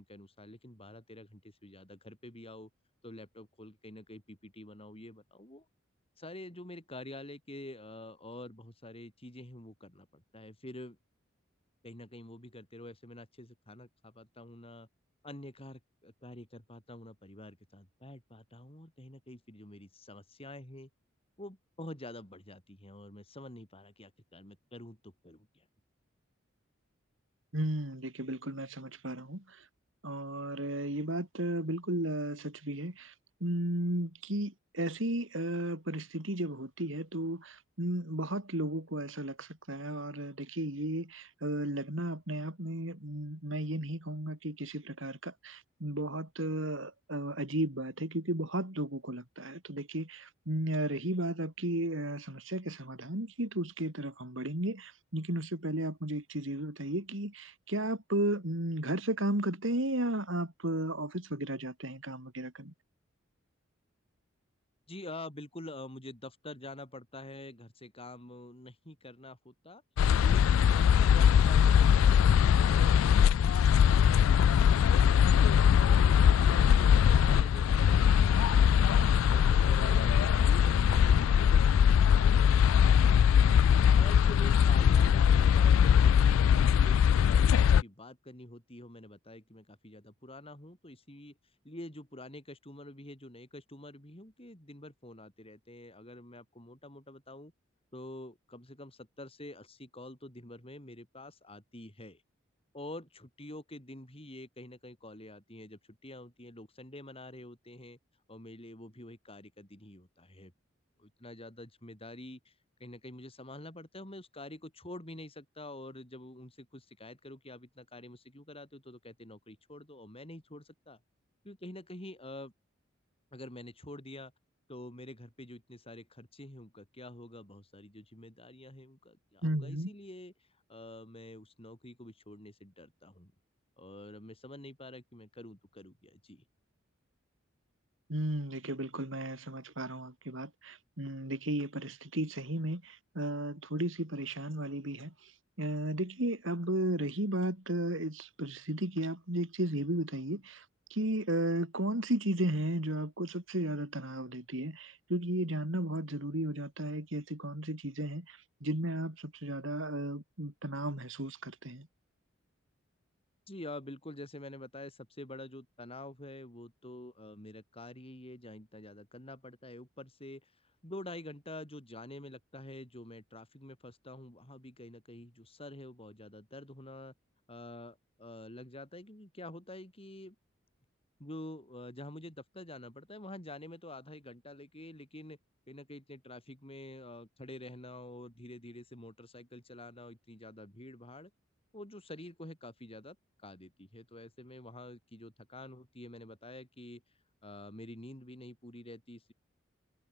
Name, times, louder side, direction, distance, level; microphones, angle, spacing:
voice 1, 0.0-2.7 3.0-5.7 6.2-11.0 11.8-14.9 15.2-20.9 21.4-25.7 64.9-69.8 70.2-83.7 83.9-91.4 91.6-97.5 97.9-102.2 102.7-108.0 108.3-110.5 111.0-112.5 112.8-121.0 121.4-122.5 123.3-124.3 124.7-130.3 130.7-133.3 133.8-136.4 163.5-170.5 170.8-177.1 177.5-180.4 181.2-185.4 185.7-191.3 191.7-193.2 193.4-197.0 197.4-199.3, left 1 dB, 30° left, 6.9 m, -48 dB
voice 2, 27.5-29.6 30.0-33.1 33.4-62.7 129.4-129.9 138.1-145.1 145.6-150.6 150.9-161.9, right 1 dB, 75° right, 5.2 m, -34 dB
sound 1, 70.0-87.8, left 8 dB, 80° left, 0.3 m, -22 dB
head